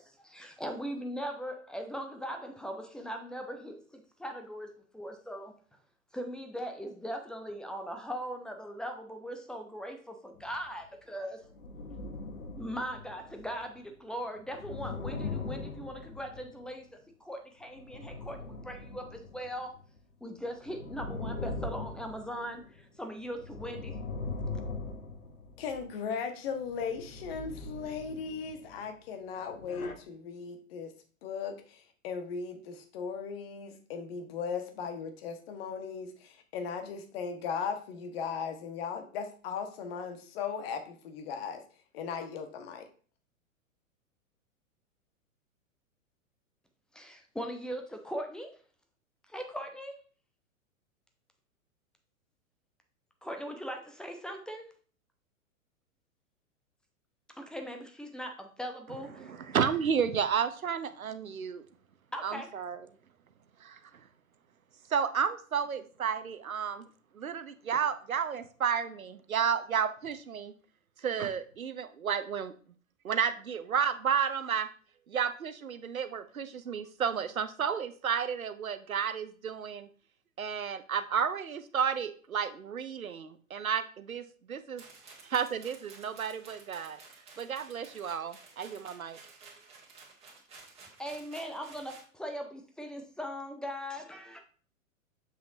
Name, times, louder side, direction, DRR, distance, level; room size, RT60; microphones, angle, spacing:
voice 1, 0.0-5.5 6.1-11.5 12.6-19.7 20.2-24.0 46.9-48.6 49.3-49.9 53.2-54.7 57.4-59.7 62.1-62.5 91.0-94.4, equal, ahead, 5 dB, 0.5 m, -40 dB
sound 1, 10.4-10.7 11.5-13.8 14.4-16.7 17.7-19.9 20.4-22.8 23.2-25.9 26.6-28.9 29.5-29.9, left 3 dB, 80° left, 1.1 m, -41 dB
voice 2, 25.6-30.9 31.2-41.6 41.9-42.9, left 6 dB, 45° left, 6 dB, 1.4 m, -37 dB
voice 3, 59.2-61.6 62.2-62.8 63.6-63.8 64.9-66.9 67.1-70.5 71.0-72.5 73.0-74.7 75.1-79.9 80.4-84.8 85.2-87.0 87.4-89.2, right 7 dB, 80° right, 11 dB, 0.8 m, -32 dB
sound 2, 84.8-92.1, right 4 dB, 15° right, 2.1 m, -53 dB
7.4 x 5.8 x 2.6 m, 0.42 s
figure-of-eight pair, 105°, 41 cm